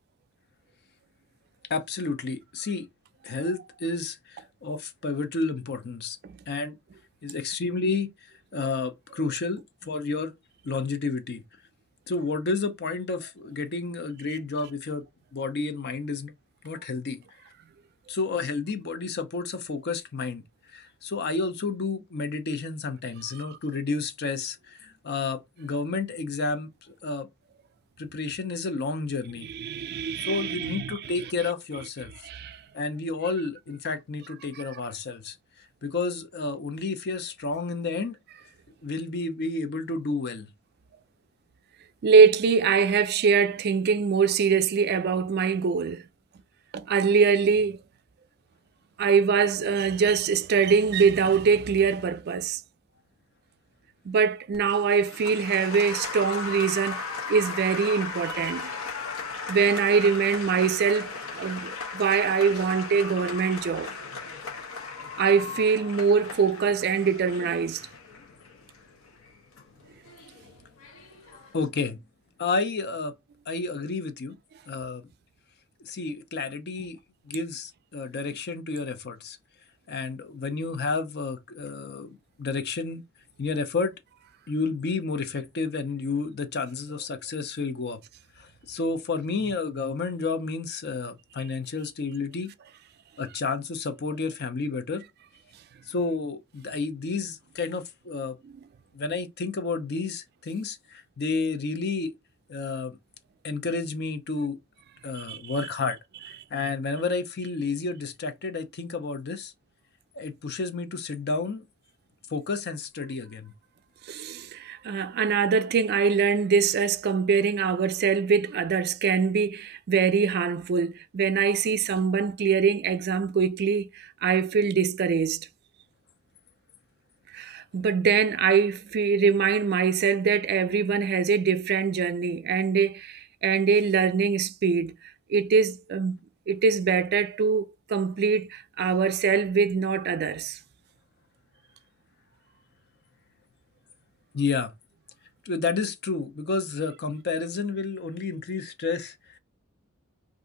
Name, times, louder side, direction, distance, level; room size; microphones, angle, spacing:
voice 1, 1.7-2.9 3.2-6.2 6.5-6.8 7.2-8.1 8.5-10.3 10.6-11.4 12.1-15.0 15.3-16.3 16.6-17.2 18.1-20.4 20.7-27.3 28.0-29.5 30.2-32.3 32.7-35.4 35.8-38.2 38.8-40.5 71.5-72.0 72.4-73.1 73.5-74.4 74.7-75.0 75.8-77.0 77.2-79.4 79.9-83.0 83.4-83.9 84.5-88.0 88.4-92.5 93.2-95.0 95.9-98.4 98.9-102.1 102.5-103.0 103.4-104.6 105.0-106.0 106.3-109.5 110.1-111.6 112.3-113.5 144.3-144.7 145.5-149.4, left 4 dB, 50° left, 0.5 m, -30 dB
voice 2, 29.4-31.1 32.2-32.6 42.0-46.0 46.7-47.8 49.0-52.6 54.1-58.7 59.5-63.9 65.2-67.8 105.3-105.4 114.1-125.5 127.3-135.0 135.3-136.2 136.5-140.6, right 6 dB, 45° right, 0.3 m, -23 dB
Applause, 54.5-71.7, left 4 dB, 70° left, 0.8 m, -37 dB
2.6 x 2.5 x 3.6 m
head